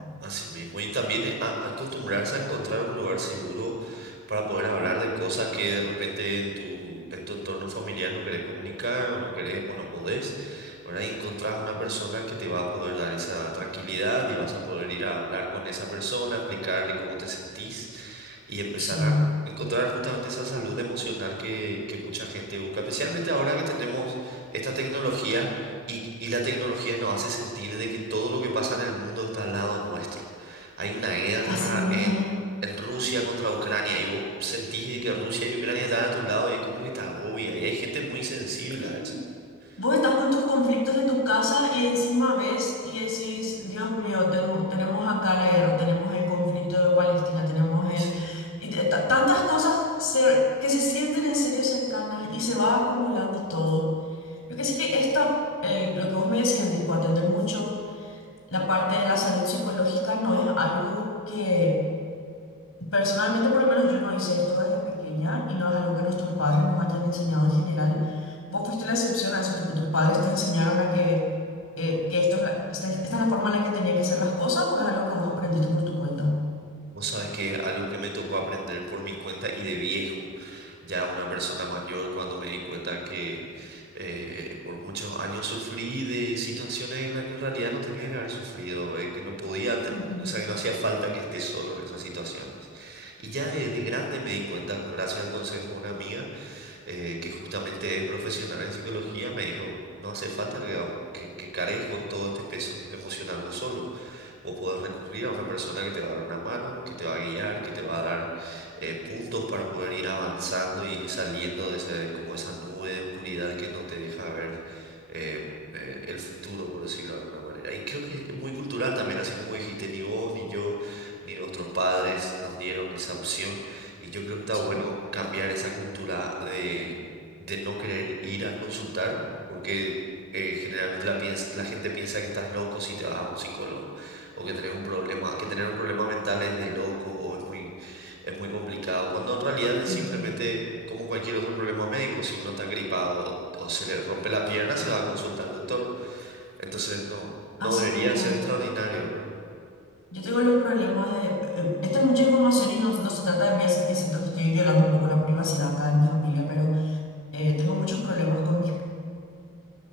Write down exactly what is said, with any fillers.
Así mismo. Y también a- acostumbrarse a encontrar un lugar seguro para poder hablar de cosas que de repente en tu, en tu entorno familiar no querés comunicar o no querés o no podés. Ahora encontrar una persona que te va a poder dar esa tranquilidad y vas a poder ir a hablar con esa persona, explicarle cómo te sentís y empezar a encontrar justamente esa salud emocional que, que mucha gente busca, especialmente ahora que tenemos esta tecnología y, y la tecnología nos hace sentir de que todo lo que pasa en el mundo está al lado nuestro. Hay una Así guerra mismo. en, en Rusia contra Ucrania y vos sentís que Rusia y Ucrania están a tu lado y es como que está obvia y hay gente muy sensible a eso. Vos estás con tus conflictos en tu casa y encima ves y decís, Dios mío, tenemos, tenemos acá la guerra, tenemos el conflicto de Palestina, tenemos el... Sí, Y t- t- tantas cosas se- que se sienten en serio cercanas y se va acumulando todo. Yo que sí que esto, eh, lo que vos me decías, tipo, atender mucho la parte de la salud psicológica no es algo que personalmente por lo menos yo no hice esto desde pequeña y no es algo que nuestros padres nos hayan enseñado en general. Vos fuiste la excepción a eso, tipo, tus padres te enseñaron a que, eh, que esto, es la- esta esta es la forma en la que tenían que ser las cosas o es algo que vos aprendiste por tu cuenta. vos sabés que algo que me tocó aprender por mi cuenta y de viejo, ya una persona mayor, cuando me di cuenta que eh, por muchos años sufrí de situaciones en las que en realidad no tenía que haber sufrido, eh, que no podía, te- o sea, que no hacía falta que esté solo en esas situaciones. Y ya de, de grande me di cuenta, gracias al consejo de una amiga, eh, que justamente es profesional en psicología, me dijo, no hace falta que, que, que cargues con todo este peso emocional no solo. Vos podés recurrir a una persona que te va a dar una mano, que te va a guiar, que te va a dar eh, puntos para poder ir avanzando y ir saliendo de ese, como esa nube de oscuridad que no te deja ver eh, eh, el futuro, por decirlo de alguna manera. Y creo que es muy cultural también, así como dijiste, ni vos, ni yo, ni nuestros padres nos dieron esa opción. Y yo creo que está bueno cambiar esa cultura de, de no querer ir a consultar, porque eh, generalmente la, piensa- la gente piensa que estás loco si te vas a un psicólogo o que tenés un problema, que tener un problema mental es de loco o es muy, es muy complicado, cuando en realidad es simplemente como cualquier otro problema médico, si uno está gripado o se le rompe la pierna, se va a consultar al doctor. Entonces no, no Así debería ser mismo. extraordinario. Yo tengo los problemas de... eh, Esto es mucha información y no, no se trata de mí, así que siento que estoy violando un poco la privacidad acá en mi familia, pero eh, tengo muchos problemas con mis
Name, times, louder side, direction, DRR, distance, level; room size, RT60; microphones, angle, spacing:
voice 1, 0.2-19.2 19.6-32.3 32.6-39.2 39.6-39.8 48.0-48.3 76.9-115.5 115.7-127.0 127.4-129.2 129.5-130.0 130.3-147.3 147.6-149.3, right 2 dB, 50° right, 2 dB, 5.3 m, -31 dB
voice 2, 18.8-19.3 31.5-32.3 38.8-39.2 39.8-53.9 54.5-55.4 55.6-58.2 58.5-61.8 62.8-71.2 71.8-76.4 89.9-90.3 124.6-124.8 139.9-140.3 147.6-148.3 150.1-157.0 157.3-158.8, left 2 dB, 80° left, 1 dB, 6.4 m, -25 dB
27.0 x 17.5 x 8.7 m, 2.4 s
head